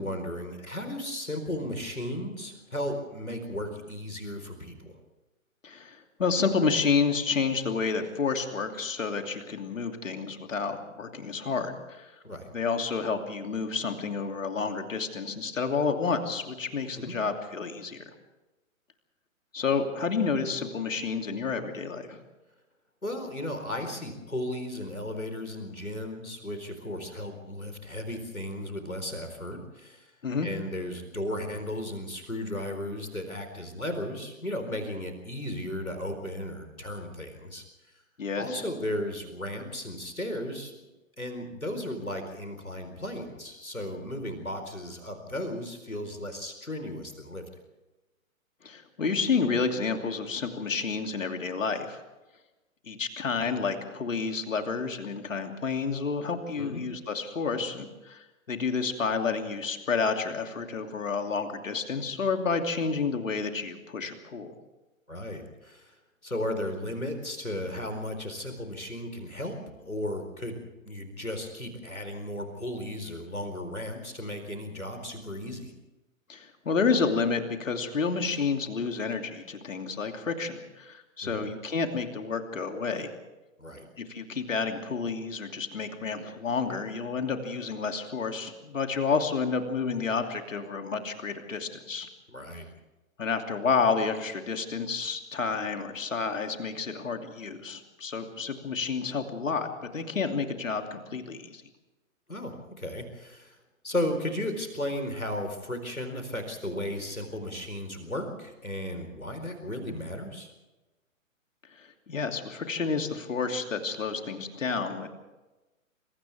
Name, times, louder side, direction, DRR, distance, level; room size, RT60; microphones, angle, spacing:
voice 1, 0.0-5.0 12.2-12.5 17.0-17.2 23.0-30.1 30.4-37.6 38.4-40.7 41.2-47.4 56.6-56.8 65.1-66.0 66.2-70.6 70.8-75.7 81.2-81.4 83.6-83.9 92.3-92.7 102.3-103.6 103.8-110.5, left 1 dB, 90° left, 6 dB, 4.4 m, -35 dB
voice 2, 5.6-12.1 12.5-18.0 19.5-22.2 30.2-30.5 38.2-38.6 48.6-52.0 52.9-64.5 76.3-83.1 84.0-92.1 93.2-101.6 111.7-115.1, left 5 dB, 65° left, 5 dB, 3.0 m, -30 dB
28.0 x 26.5 x 3.5 m, 1.1 s
figure-of-eight pair, 125°, 41 cm